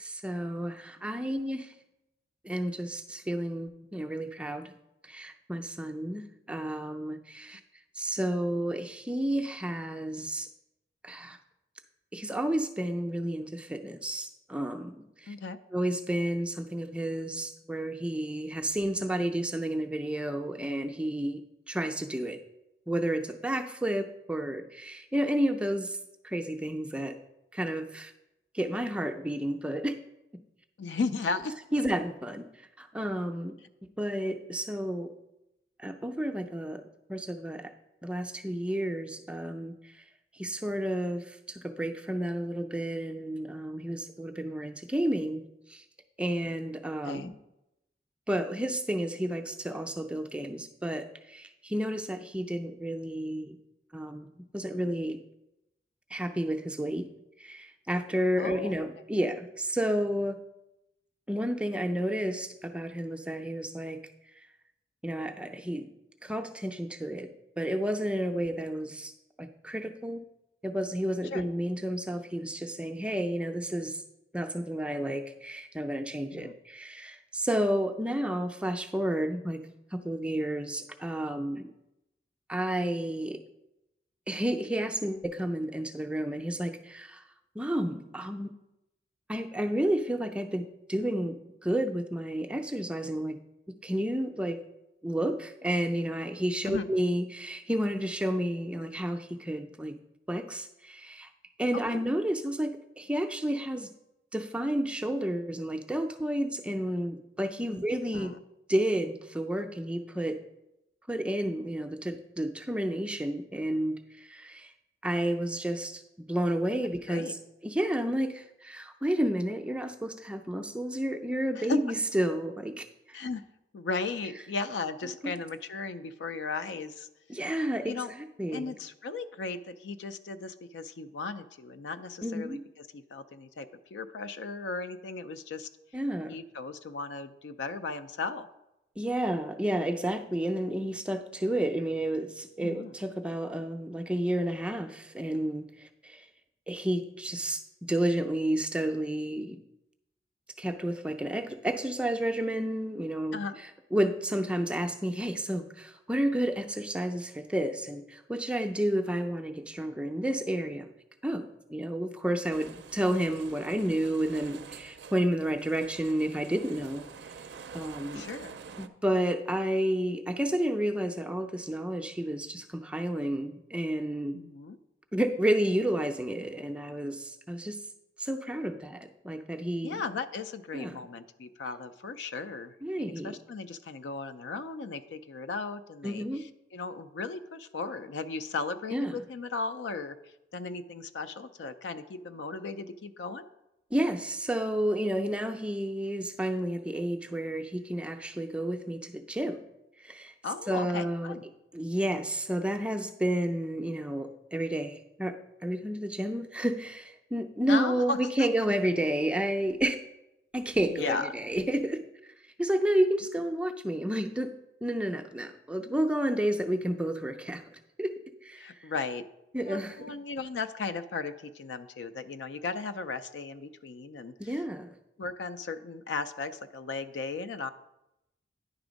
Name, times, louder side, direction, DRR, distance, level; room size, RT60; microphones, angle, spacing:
voice 1, 0.0-1.7 2.4-4.7 5.1-7.6 8.0-10.5 11.0-11.4 12.1-15.3 15.7-21.4 21.7-22.4 22.9-26.0 26.2-27.2 27.5-28.1 28.5-29.9 31.7-32.4 32.8-33.5 34.0-35.1 35.8-36.8 37.1-37.7 38.0-39.7 40.4-45.8 46.2-47.4 48.3-53.6 53.9-55.2 56.1-57.1 57.4-60.4 61.3-64.0 65.0-65.9 66.2-67.3 67.6-69.1 69.4-70.3 70.6-74.0 74.3-81.7 82.5-83.4 84.3-87.2 87.6-88.5 89.3-90.6 90.9-93.4 93.7-94.6 95.0-100.0 100.3-101.3 101.6-103.9 104.3-108.4 108.7-110.4 111.1-114.7 115.0-117.4 117.6-123.2 125.2-125.3 127.3-128.7 132.2-132.6 135.9-136.4 139.0-146.3 146.7-149.6 150.6-153.4 153.9-160.9 161.2-167.1 167.7-168.2 168.8-174.3 175.1-177.8 178.2-180.0 180.7-181.0 182.8-183.4 186.0-186.4 188.9-189.1 193.9-199.6 200.0-200.3 200.7-201.4 201.7-205.3 205.6-210.0 210.5-212.0 212.6-214.5 214.8-217.6 218.0-218.1 218.4-218.9 219.5-220.0 224.4-224.9, right 1 dB, 5° right, 5 dB, 0.4 m, -31 dB
voice 2, 15.3-15.6 30.8-31.5 47.0-47.3 58.4-58.7 71.3-71.4 76.3-76.6 96.6-96.9 101.7-102.0 107.7-107.8 108.1-108.4 117.1-117.3 121.6-122.0 123.1-123.4 123.7-127.1 127.6-128.1 128.5-132.6 132.9-135.7 136.3-138.5 142.6-142.9 153.3-153.6 168.1-168.6 174.3-174.8 179.8-186.2 186.7-190.2 190.5-193.5 200.4-201.4 207.7-208.5 210.9-211.3 218.6-219.3 219.7-224.6 225.2-227.7, left 4 dB, 85° left, 12 dB, 0.4 m, -36 dB
sound 1, 162.5-168.9, right 6 dB, 75° right, 0.4 m, -47 dB
9.9 x 3.5 x 5.1 m, 0.89 s
head